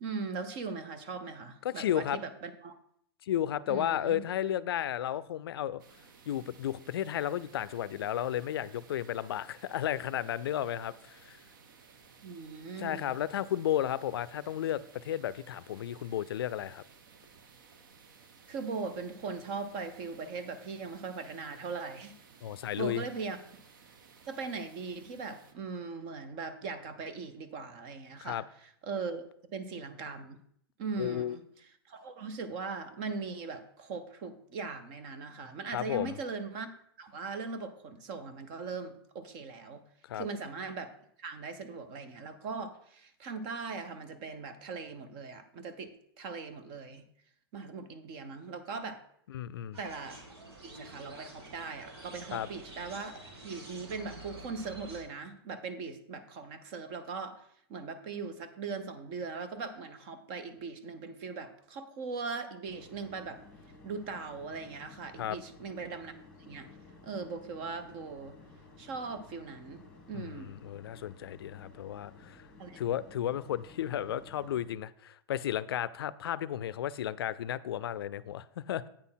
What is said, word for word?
อืมแล้วชิลไหมคะชอบไหมคะก็แบบว่าชิลครับที่แบบเป็นชิลครับแต่อืว่าเออถ้าให้มเลือกได้อะเราก็คงไม่เอาอยู่อยู่ประเทศไทยเราก็อยู่ต่างจังหวัดอยู่แล้วเราเลยไม่อยากยกตัวเองไปลำบากอะไรขนาดนั้นนึกออกไหมครับอืใช่ครับแล้วมถ้าคุณโบล่ะครับผมอ่ะถ้าต้องเลือกประเทศแบบที่ถามผมเมื่อกี้คุณโบจะเลือกอะไรครับคือโบเป็นคนชอบไปฟิลประเทศแบบที่ยังไม่ค่อยพัฒนาเท่าไหร่โอ้สายโบลุยก็เลยพยายาม จะไปไหนดีที่แบบอืมเหมือนแบบอยากกลับไปอีกดีกว่าอะไรอย่างเงี้ยค่ะครับเออจะเป็นศรีลังกาอืมโอ้เพราะผมรู้สึกว่ามันมีแบบครบทุกอย่างในนั้นนะคะมันอาจจะยังครับผมไม่เจริญมากแต่ว่าเรื่องระบบขนส่งอ่ะมันก็เริ่มโอเคแล้วคือมันสาครับมารถแบบทางได้สะดวกอะไรเงี้ยแล้วก็ทางใต้อะค่ะมันจะเป็นแบบทะเลหมดเลยอะมันจะติดทะเลหมดเลยมหาสมุทรอินเดียมั้งแล้วก็แบบอืมอืมแต่ละ บีชอะค่ะเราไปฮอปได้อะเราไปฮอปบีชครับได้ว่าบีชนี้เป็นแบบทุกคนเซิร์ฟหมดเลยนะแบบเป็นบีชแบบของนักเซิร์ฟแล้วก็เหมือนแบบไปอยู่สักเดือนสองเดือนแล้วก็แบบเหมือนฮอปไปอีกบีชหนึ่งเป็นฟิลแบบครอบครัวอีกบีชหนึ่งไปแบบดูเต่าอะไรอย่างเงี้ยค่ะอีกบีชครับหนึ่งไปดำน้ำอะไรเงี้ยเออโบคิดว่าโบชอบฟิลนั้นอือืมมเออน่าสนใจดีนะครับเพราะว่าอะไรถือว่าถือว่าเป็นคนที่แบบว่าชอบลุยจริงนะไปศรีลังกาถ้าภาพที่ผมเห็นเขาว่าศรีลังกาคือน่ากลัวมากเลยในหัว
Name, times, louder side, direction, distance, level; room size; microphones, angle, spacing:
voice 1, 0.0-2.8 3.7-4.2 12.2-13.1 18.5-22.1 22.8-23.4 24.3-29.2 29.5-30.4 30.8-31.4 31.9-36.7 37.0-39.8 40.1-45.9 46.2-47.0 47.5-49.0 49.8-50.2 50.6-57.4 57.7-63.4 63.8-66.1 66.5-66.7 67.0-68.3 68.8-69.8 70.1-70.6 72.6-72.8, right 4 dB, 25° right, 0.4 m, -40 dB
voice 2, 1.6-2.2 3.2-5.8 6.3-11.4 12.8-16.8 22.4-23.0 28.2-28.4 31.0-31.4 35.7-36.2 40.1-40.3 49.3-49.8 52.3-52.5 65.2-65.4 70.1-72.4 72.7-78.9, left 11 dB, 70° left, 0.4 m, -33 dB
sound 1, 5.8-25.5, right 5 dB, 50° right, 0.8 m, -58 dB
sound 2, 49.7-55.0, right 2 dB, 75° right, 2.2 m, -48 dB
sound 3, 62.7-74.6, left 3 dB, 5° left, 1.4 m, -54 dB
8.6 x 4.2 x 5.7 m
supercardioid pair, 180°, 13 cm